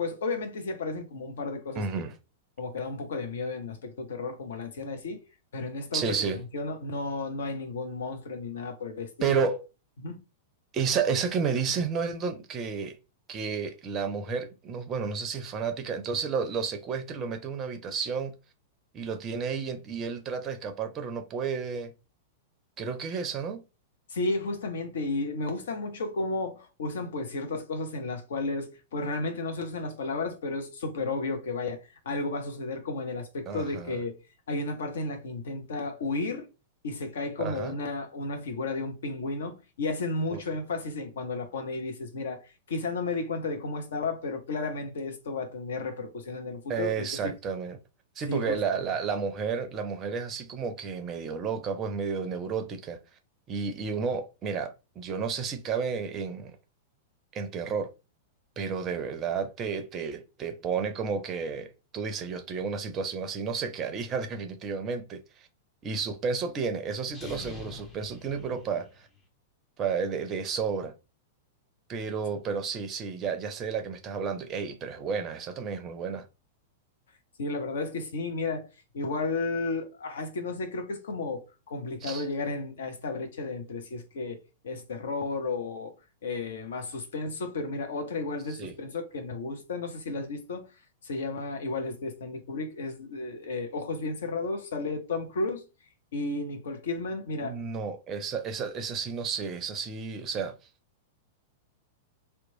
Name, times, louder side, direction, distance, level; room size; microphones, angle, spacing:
voice 1, 0.0-1.8 2.6-5.2 5.5-9.6 10.0-10.2 24.1-31.8 32.0-34.2 34.5-36.5 36.8-42.4 42.7-47.3 48.3-48.6 77.4-78.7 78.9-84.4 84.6-85.9 86.2-90.7 91.0-95.7 96.1-97.6, left 3 dB, 60° left, 0.6 m, -33 dB
voice 2, 1.8-2.1 5.9-6.4 9.2-9.6 10.7-13.0 13.3-18.3 18.9-21.9 22.8-23.6 33.5-34.0 37.4-37.8 40.3-40.4 46.7-47.8 48.2-53.0 53.5-56.6 57.3-57.9 58.6-65.2 65.8-68.9 69.8-70.9 71.9-76.3 82.0-82.2 88.6-88.7 97.4-100.6, right 6 dB, 25° right, 0.5 m, -31 dB
sound 1, 67.0-69.2, left 4 dB, 20° left, 0.6 m, -45 dB
2.9 x 2.2 x 2.6 m
figure-of-eight pair, 95°, 0 cm